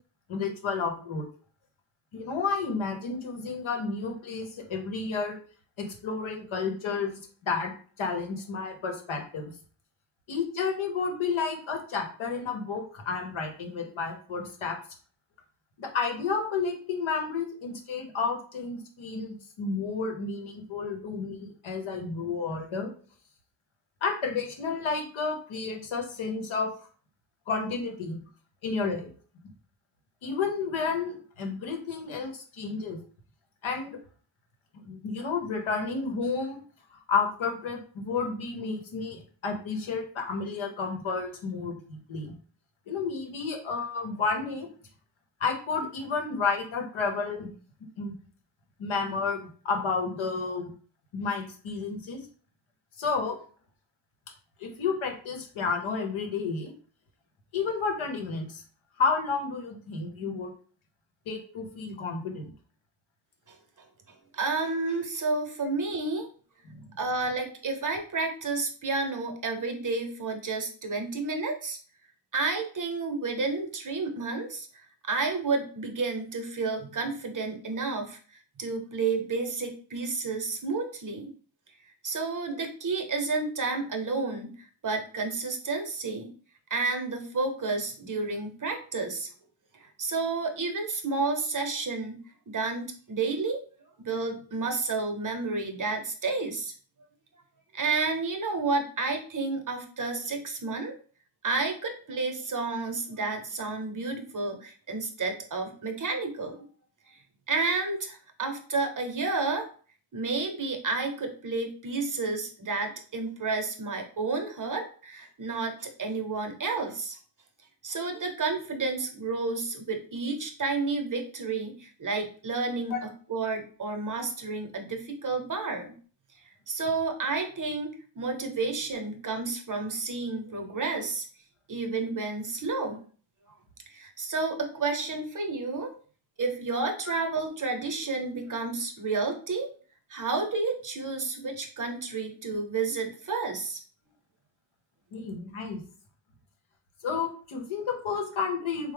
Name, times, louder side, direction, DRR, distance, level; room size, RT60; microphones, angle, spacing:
voice 1, 0.3-1.2 2.1-5.4 5.8-9.5 10.3-14.7 15.8-22.9 24.0-26.7 27.5-28.2 28.6-29.1 30.2-33.0 33.6-34.0 34.8-36.6 36.9-42.3 42.9-44.7 45.4-47.5 48.0-48.2 48.8-50.7 51.1-52.2 53.0-53.4 54.6-56.7 57.5-58.6 59.0-60.5 61.3-62.5 66.6-66.8 122.9-123.0 145.1-145.8 147.0-148.9, left 4 dB, 80° left, 3 dB, 0.9 m, -31 dB
voice 2, 64.3-66.3 67.0-71.8 72.3-74.7 75.1-78.2 78.6-81.3 82.0-86.3 86.7-89.3 90.0-92.2 92.5-93.6 94.0-96.7 97.7-100.9 101.4-106.6 107.5-109.7 110.1-117.2 117.8-122.9 123.3-125.9 126.7-131.2 131.7-133.0 133.9-135.9 136.4-139.7 140.1-143.8, right 3 dB, 40° right, 4 dB, 0.8 m, -31 dB
3.4 x 2.0 x 3.3 m, 0.42 s
cardioid pair, 60°, 47 cm